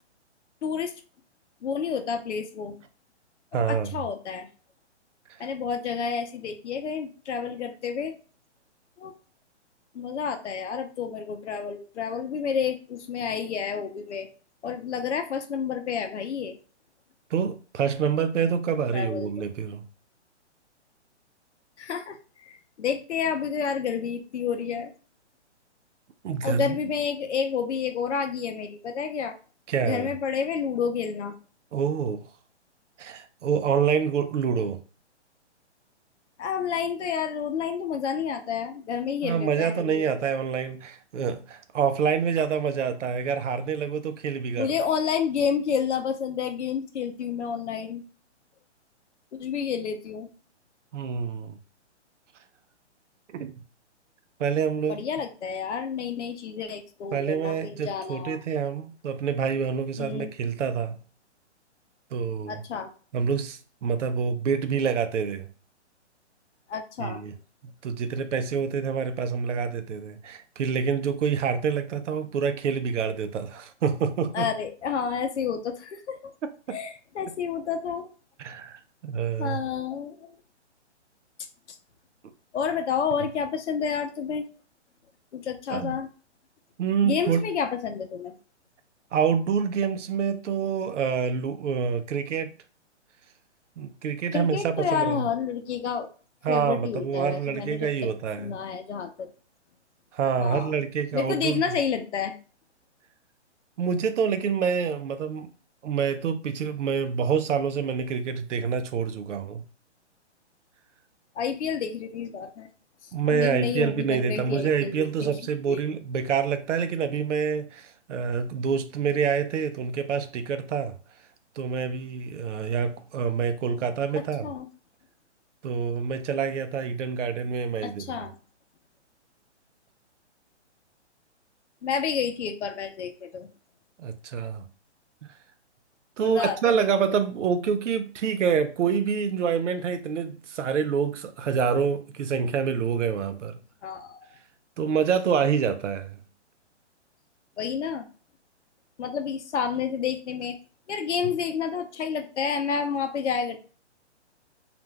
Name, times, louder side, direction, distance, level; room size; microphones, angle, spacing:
voice 1, 0.6-0.9 1.6-2.8 3.7-4.5 5.4-8.1 9.0-9.1 9.9-14.3 14.6-16.6 18.9-19.3 21.8-24.9 26.4-29.4 29.8-31.3 36.4-40.2 44.6-48.0 49.3-50.3 54.9-58.4 60.0-60.3 62.5-62.9 66.7-67.2 74.3-76.3 76.7-78.1 79.4-80.4 82.5-84.4 85.3-86.1 87.0-88.3 94.3-96.1 96.5-97.9 98.4-99.3 100.4-100.7 101.1-102.4 111.4-112.7 113.3-115.3 115.7-115.8 124.4-124.7 128.1-128.3 131.8-133.5 136.2-137.2 143.8-144.3 147.6-148.1 149.0-150.6 150.9-153.6, left 7 dB, 70° left, 0.7 m, -30 dB
voice 2, 3.5-3.9 5.3-5.4 17.3-19.8 26.2-26.8 29.7-30.1 31.7-32.3 33.0-34.8 39.2-44.7 50.9-51.6 53.3-53.5 54.4-55.0 57.1-61.0 62.1-62.6 63.1-65.5 67.0-67.3 67.6-74.5 76.7-76.8 78.4-79.6 85.7-86.0 86.8-87.5 89.1-92.6 93.8-95.3 96.4-98.5 100.1-101.8 103.8-105.5 105.8-109.6 113.1-121.0 121.6-124.5 125.6-128.1 134.0-134.6 136.2-143.6 144.8-146.2, right 6 dB, 85° right, 0.6 m, -27 dB
2.5 x 2.2 x 3.2 m
hypercardioid pair, 160°, 35 cm